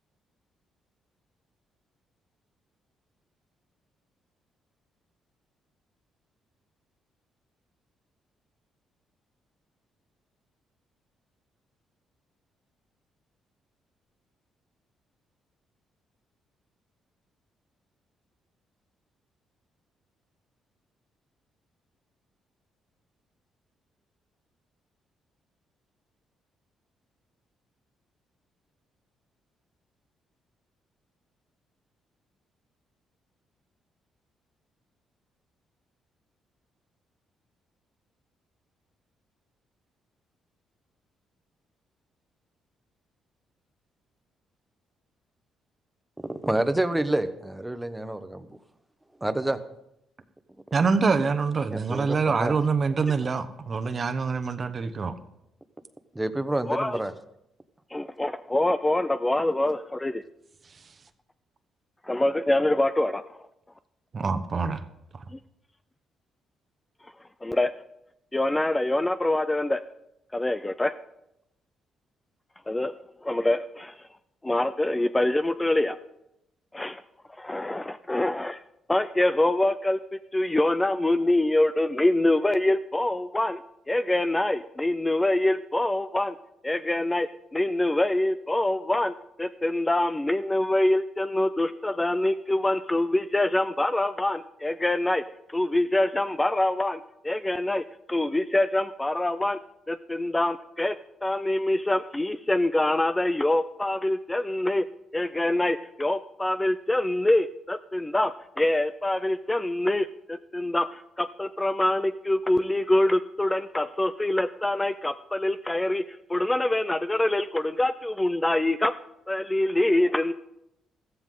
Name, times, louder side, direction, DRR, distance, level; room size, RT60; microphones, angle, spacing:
voice 1, 46.4-48.6 49.2-49.6 50.8-50.9 51.7-52.5 56.1-57.1, right 1 dB, 10° right, 9 dB, 1.0 m, -28 dB
voice 2, 50.7-55.1 64.1-64.8, right 4 dB, 40° right, 10 dB, 1.0 m, -25 dB
voice 3, 56.7-57.0 57.9-60.2 62.0-63.2 65.3-65.4 67.4-67.7 68.3-69.8 70.3-70.9 72.7-72.9 73.2-74.1 74.4-76.0 76.7-77.0 77.4-78.6 78.9-83.6 83.9-86.4 86.6-95.2 95.5-99.6 99.9-101.0 101.2-104.8 105.1-118.9 119.3-120.3, left 1 dB, 15° left, 11 dB, 0.5 m, -25 dB
14.5 x 13.5 x 3.8 m, 0.83 s
cardioid pair, 90°, 0 cm